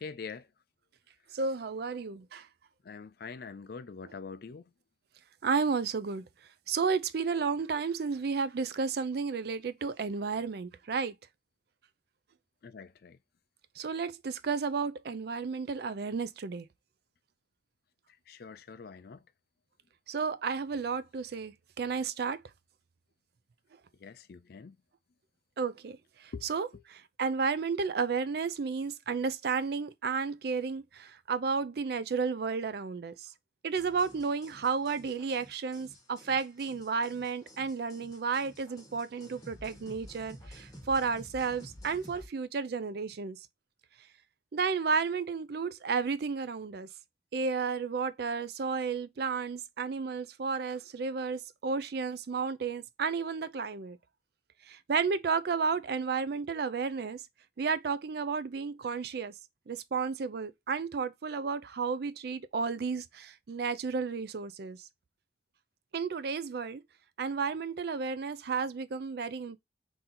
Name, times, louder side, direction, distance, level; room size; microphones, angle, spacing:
voice 1, 0.0-0.5 2.8-4.6 12.6-13.2 18.3-19.2 24.0-24.8 26.3-26.4, left 5 dB, 55° left, 0.4 m, -44 dB
voice 2, 1.3-2.5 5.4-6.3 6.7-11.2 13.8-16.7 20.1-22.4 25.6-33.3 33.6-43.4 44.5-46.9 47.3-54.0 54.6-57.2 57.6-59.3 59.7-64.9 65.9-66.8 67.2-69.6, right 5 dB, 55° right, 0.4 m, -32 dB
sound 1, 33.8-42.3, equal, 20° left, 1.2 m, -52 dB
3.8 x 2.7 x 4.1 m
head